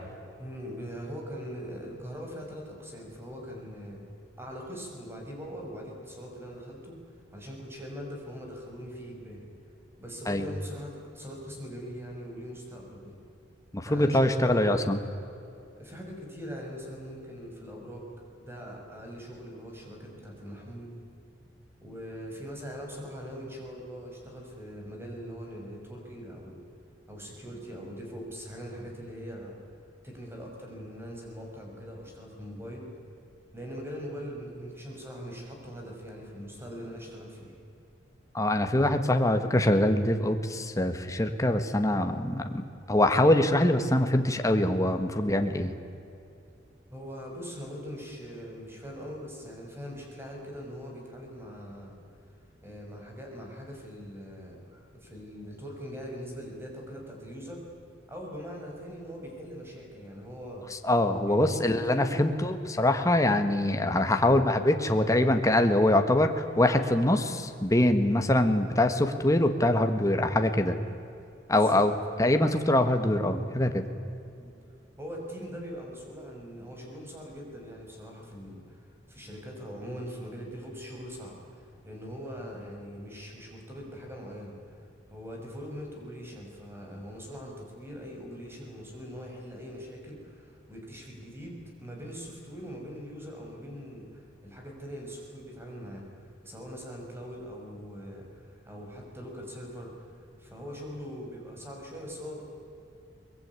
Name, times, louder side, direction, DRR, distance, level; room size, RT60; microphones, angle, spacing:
voice 1, 0.4-4.0 4.4-7.0 7.3-9.5 10.0-13.2 13.8-14.9 15.8-18.1 18.4-20.9 21.8-26.6 27.1-29.6 30.0-32.9 33.5-37.6 44.8-45.0 46.9-52.0 52.6-57.6 58.1-60.7 61.3-61.5 61.9-62.3 71.5-71.9 74.3-74.5 75.0-84.7 85.1-96.1 96.4-102.4, equal, 15° right, 0 dB, 6.2 m, -42 dB
voice 2, 13.7-15.0 38.3-45.7 60.8-70.8 71.5-71.9 72.2-73.9, left 1 dB, 20° left, 6 dB, 1.5 m, -24 dB
23.0 x 21.5 x 9.7 m, 2.7 s
head